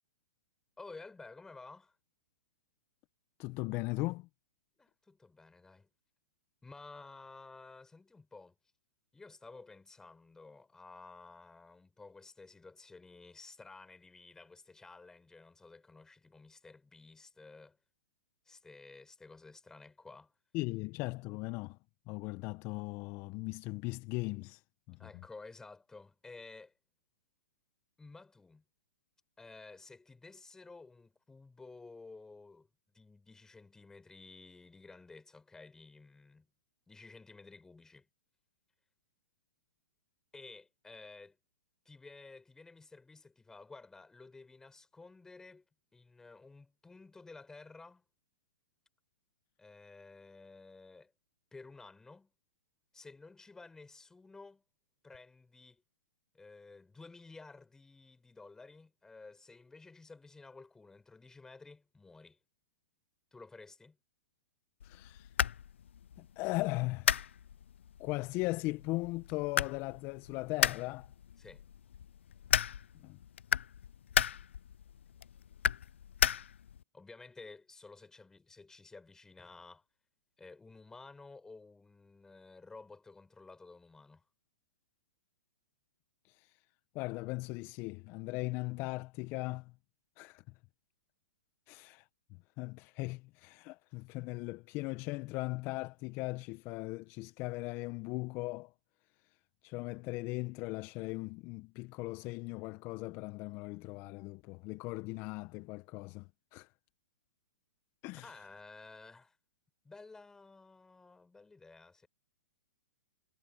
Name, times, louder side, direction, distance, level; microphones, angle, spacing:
voice 1, 0.8-2.0 4.8-5.9 6.6-8.5 9.1-17.8 18.5-20.3 25.0-26.7 28.0-28.6 29.4-32.7 32.9-36.5 36.9-38.1 40.3-41.4 41.9-45.7 45.9-48.0 49.6-51.1 51.5-52.3 52.9-54.6 55.0-55.8 56.3-62.4 63.3-64.0 71.4-71.6 76.9-79.8 80.4-84.3 108.2-109.4 109.8-112.1, left 3 dB, 10° left, 5.3 m, -53 dB
voice 2, 3.4-4.3 20.5-21.8 22.1-25.0 64.8-65.3 66.2-67.2 68.0-71.1 72.9-73.2 86.2-86.6 86.9-89.7 90.2-90.4 91.7-92.1 92.6-98.7 99.2-99.4 99.6-106.7 108.0-108.5, left 22 dB, 35° left, 1.2 m, -38 dB
sound 1, 64.8-76.8, left 9 dB, 70° left, 0.5 m, -35 dB
hypercardioid pair, 120°, 7 cm